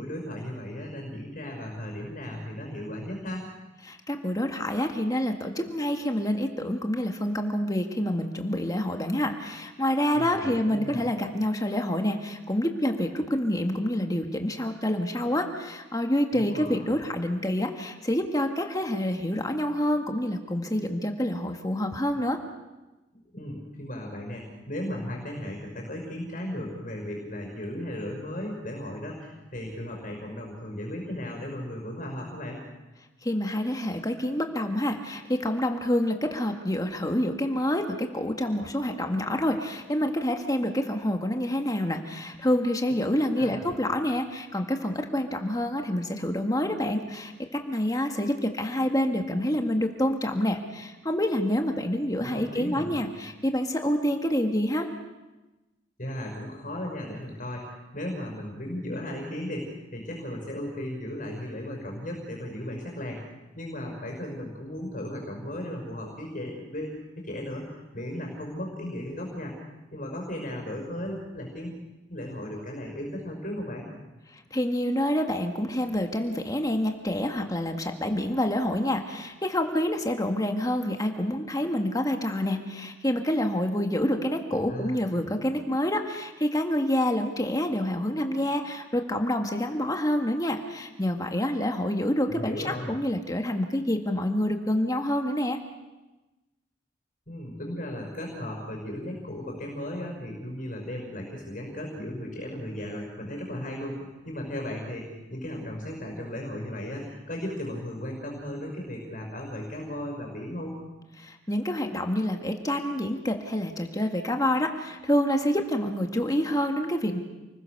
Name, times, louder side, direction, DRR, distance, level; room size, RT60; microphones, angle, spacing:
voice 1, 0.0-3.5 10.1-11.0 16.3-16.9 23.3-32.6 43.1-43.7 52.2-52.9 56.0-63.3 63.5-69.6 69.9-71.8 72.1-73.9 84.5-85.0 92.3-92.9 97.3-110.8, left 1 dB, 45° left, 0 dB, 5.8 m, -36 dB
voice 2, 3.8-22.4 33.2-54.9 74.3-95.6 111.2-117.2, left 1 dB, 20° left, 4 dB, 1.9 m, -27 dB
29.5 x 21.5 x 6.8 m, 1.1 s
head